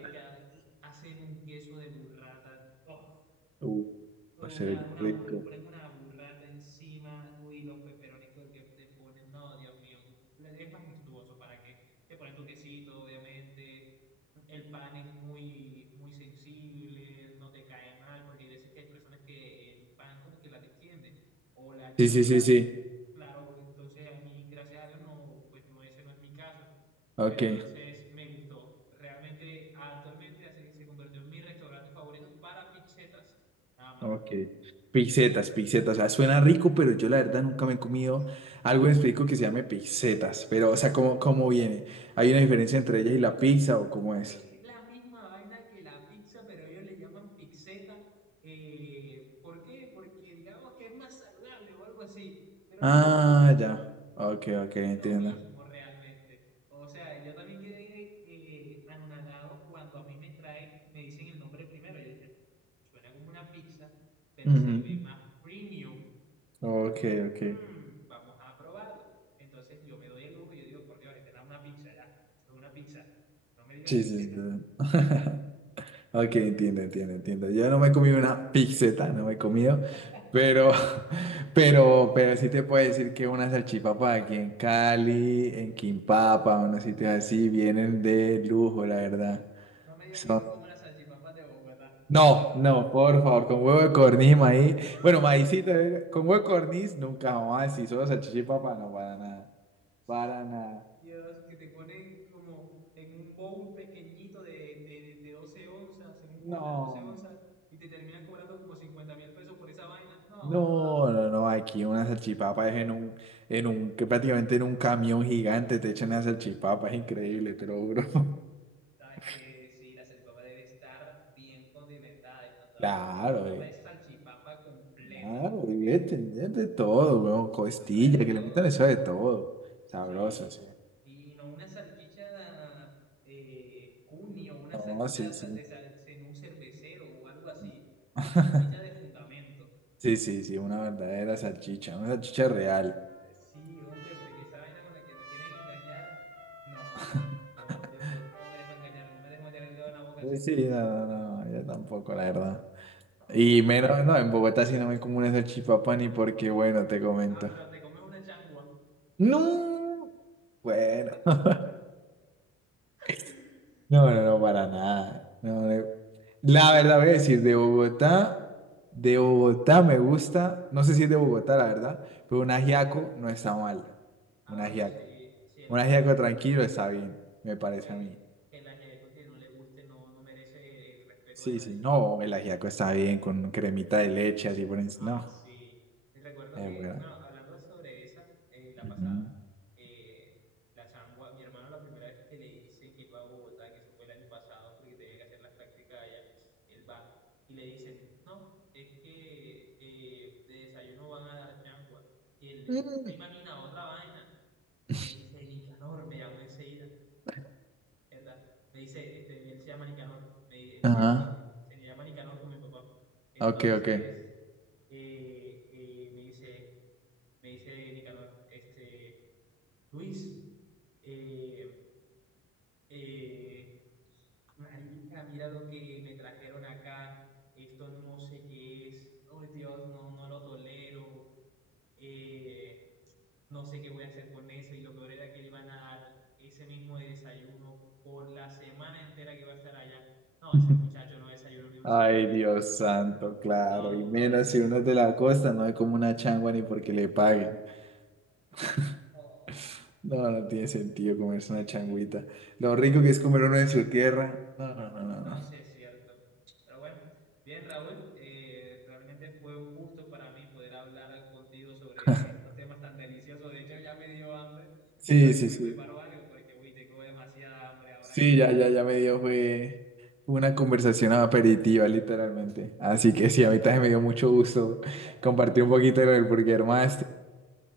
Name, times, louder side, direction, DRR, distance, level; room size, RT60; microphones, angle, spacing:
voice 1, 0.0-3.2 4.4-10.1 10.4-13.9 14.3-21.1 21.6-22.6 23.1-26.7 27.3-33.3 33.8-34.2 38.2-38.6 44.3-48.1 48.4-52.4 52.7-53.3 54.9-56.4 56.7-62.3 62.9-63.9 64.4-66.1 66.9-69.1 69.4-72.1 72.5-73.1 73.6-74.4 79.4-80.7 89.9-92.0 92.3-92.6 94.8-95.4 100.0-100.3 101.0-107.4 107.7-111.1 119.0-126.0 127.9-128.7 130.0-130.6 131.0-132.9 133.2-137.8 138.3-139.7 143.2-146.2 146.7-147.1 147.6-150.4 153.2-153.7 157.3-158.8 160.7-161.3 163.0-163.9 174.5-176.0 177.8-178.2 178.5-181.8 185.0-185.8 186.1-189.3 189.8-190.3 190.7-202.0 202.4-202.8 203.1-204.3 205.0-206.9 208.1-211.3 211.7-212.8 213.3-214.3 214.9-216.7 217.4-219.1 219.9-220.5 221.0-221.8 222.9-223.7 224.1-224.3 224.6-227.3 227.6-231.2 232.0-232.8 233.5-236.1 236.4-237.8 238.0-240.1 240.4-242.4 243.7-244.9 249.1-249.9 251.5-252.1 252.8-253.2 255.2-264.7 265.1-268.5 275.0-275.4, right 2 dB, 85° right, 2 dB, 7.1 m, -48 dB
voice 2, 4.6-5.4 22.0-22.7 27.2-27.6 34.0-34.5 34.9-44.3 52.8-53.8 54.2-55.4 64.4-65.0 66.6-67.6 73.9-75.4 75.8-79.9 80.3-89.4 90.1-90.4 92.1-99.4 100.1-100.8 106.5-107.0 110.4-118.3 119.2-119.4 122.8-123.6 125.2-129.5 129.9-130.5 134.7-135.6 138.2-138.7 140.0-142.9 147.0-147.2 147.7-148.2 150.2-153.0 153.3-157.3 159.2-160.1 160.6-161.6 163.9-165.9 166.4-168.4 168.9-173.8 174.5-174.9 175.7-177.1 177.4-178.1 181.5-185.2 186.6-187.0 188.8-189.3 202.7-203.1 204.9-205.1 207.3-207.4 210.8-211.2 213.4-214.0 240.5-240.8 241.8-247.8 248.5-249.0 249.5-255.4 262.1-262.2 265.1-265.7 268.1-269.8 270.3-277.0, right 2 dB, 20° right, 12 dB, 0.8 m, -25 dB
Trumpet, 143.1-149.8, right 2 dB, 60° right, 5.7 m, -49 dB
23.0 x 18.5 x 7.4 m, 1.3 s
cardioid pair, 170°, 29 cm